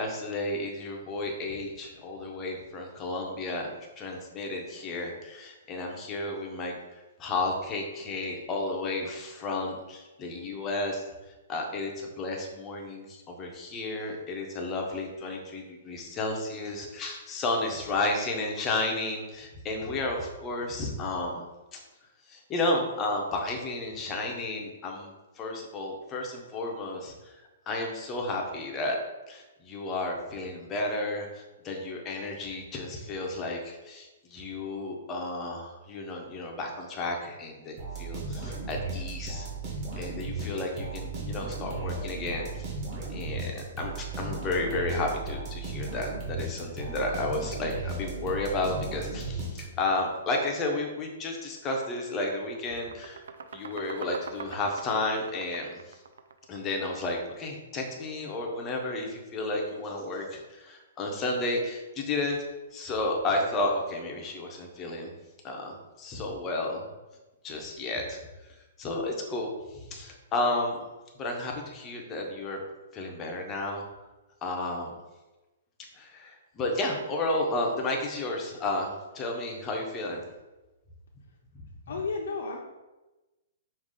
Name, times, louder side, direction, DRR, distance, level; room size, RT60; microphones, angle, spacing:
voice 1, 0.0-3.7 4.0-21.4 21.7-21.8 22.3-29.0 29.3-39.5 40.0-42.8 43.1-53.2 53.5-56.0 56.5-62.4 62.7-65.1 65.4-66.9 67.4-70.8 71.2-72.6 72.9-73.8 74.4-75.0 75.8-80.2, left 2 dB, 15° left, 1 dB, 0.5 m, -32 dB
sound 1, 37.8-50.0, right 3 dB, 20° right, 0.8 m, -36 dB
sound 2, 51.4-51.6 52.0-56.9, right 5 dB, 80° right, 0.4 m, -43 dB
voice 2, 81.9-82.6, left 4 dB, 65° left, -2 dB, 0.5 m, -32 dB
4.9 x 2.4 x 3.6 m, 1.1 s
hypercardioid pair, 180°, 0 cm